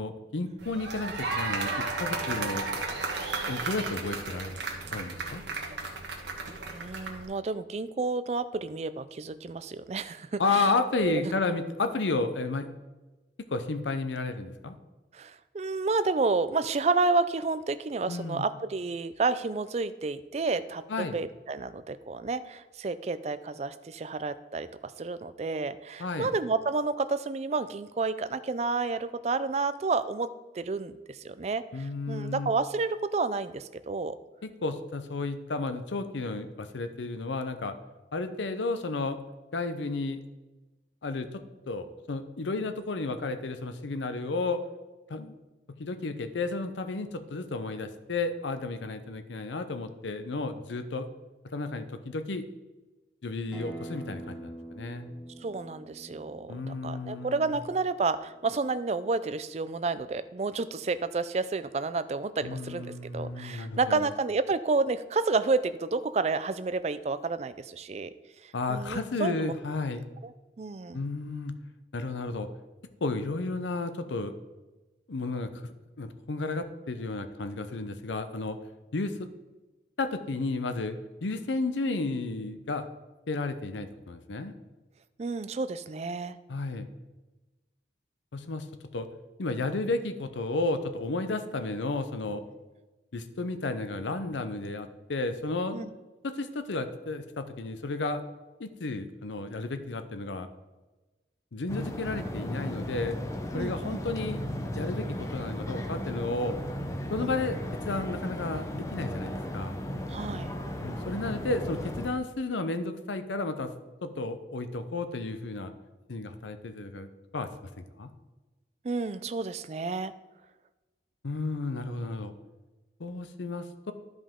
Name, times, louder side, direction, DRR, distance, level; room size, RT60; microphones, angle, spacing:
voice 1, 0.0-2.7 3.5-4.6 4.9-5.4 10.4-12.7 13.5-14.7 18.1-18.5 20.9-21.2 26.0-26.3 31.7-32.5 34.4-37.8 38.1-39.2 39.5-40.2 41.0-41.4 41.7-44.6 45.1-45.3 45.8-51.1 51.5-52.4 53.2-55.1 56.5-57.6 62.4-64.1 68.5-70.0 70.9-71.6 71.9-72.5 73.0-74.3 75.1-78.6 78.9-79.3 80.0-82.9 83.3-84.5 86.5-86.9 88.3-88.7 88.9-89.1 89.4-92.4 93.1-95.9 96.2-98.3 98.6-100.5 101.5-103.2 103.5-104.4 104.7-106.5 107.1-109.7 110.8-113.7 114.0-115.7 116.1-117.1 117.3-117.5 117.8-118.1 121.2-122.3 123.0-123.9, left 3 dB, 85° left, 10 dB, 0.6 m, -32 dB
sound 1, 0.6-7.3, right 3 dB, 80° right, 1.2 m, -34 dB
voice 2, 6.7-10.7 11.0-11.2 15.1-20.8 21.1-24.7 25.0-34.2 55.4-62.9 63.1-68.1 68.4-69.5 70.2-70.3 70.6-71.0 85.2-86.4 95.7-95.9 103.5-104.0 107.2-107.3 110.1-110.5 118.8-120.1, right 3 dB, 35° right, 13 dB, 0.3 m, -30 dB
Acoustic guitar, 53.5-58.7, right 1 dB, 5° right, 1.5 m, -45 dB
sound 2, 101.7-112.1, left 1 dB, 15° left, 0.6 m, -35 dB
12.0 x 5.2 x 3.6 m, 1.1 s
head